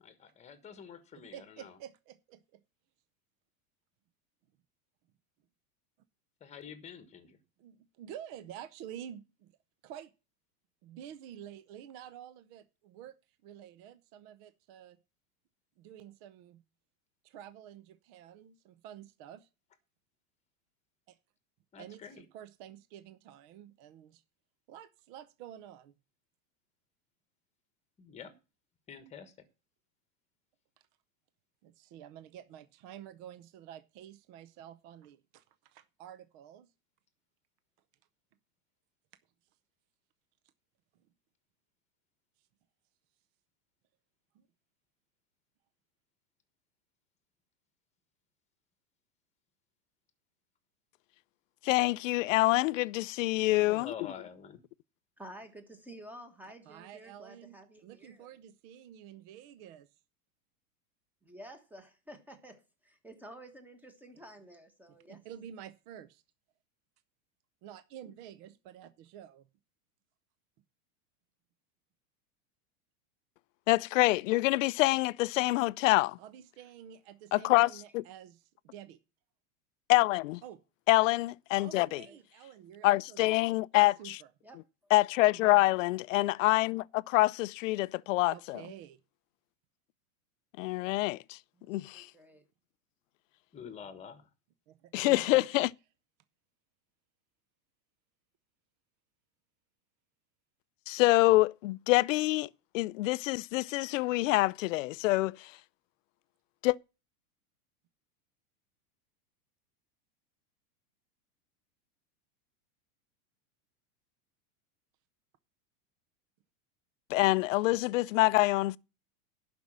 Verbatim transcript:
I, I, it doesn't work for me. I don't know. So how you been, Ginger? Good, actually. Quite busy lately. Not all of it work related. Some of it uh, doing some travel in Japan, some fun stuff. That's and it's great. Of course Thanksgiving time, and lots, lots going on. Yep, fantastic. Let's see, I'm going to get my timer going so that I pace myself on the articles. Thank you, Ellen. Good to see you. Hello, Ellen. Hi, good to see you all. Hi, Ginger. Hi, Ellen. Glad to have you Looking here. forward to seeing you in Vegas. Yes, uh, it's, it's always an interesting time there. So yes, it'll be my first. Not in Vegas, but at the show. That's great. You're going to be staying at the same hotel. I'll be staying at the same across the... as Debbie. Ellen. Oh. Ellen and oh, Debbie great. Ellen, you're are staying at yep. at Treasure Island, and I'm across the street at the Palazzo. Okay. All right. Great. Ooh la la. So Debbie, this is this is who we have today. So De- and Elizabeth Magallon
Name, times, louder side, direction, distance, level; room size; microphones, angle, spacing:
voice 1, 0.0-1.8 6.4-7.4 21.7-22.2 28.0-28.3 28.9-29.3 53.6-54.6 93.5-94.3, left 7 dB, 15° left, 1.3 m, -47 dB
voice 2, 1.1-2.6 7.6-9.6 9.8-10.1 10.8-13.1 13.4-15.0 15.8-16.6 17.2-19.5 21.1-21.2 21.8-24.2 24.7-25.9 31.6-36.7 44.3-44.4 56.7-59.9 64.9-66.2 67.6-69.5 76.2-79.0 80.4-80.6 81.6-83.4 84.0-84.3 85.3-85.7 88.2-89.0 94.7-95.5, right 10 dB, 35° right, 0.6 m, -49 dB
voice 3, 51.6-53.9 73.7-76.2 77.3-78.0 79.9-80.4 80.9-82.0 82.8-84.2 84.9-88.6 90.6-91.4 91.7-92.1 94.9-95.7 100.9-102.5 102.7-105.5 106.6-106.8 117.1-118.8, left 20 dB, 60° left, 0.5 m, -26 dB
voice 4, 55.2-58.4 61.2-65.2 82.0-82.2 84.4-84.6 91.5-92.4, right 1 dB, 5° right, 1.3 m, -51 dB
11.5 x 5.3 x 7.3 m
supercardioid pair, 160°, 43 cm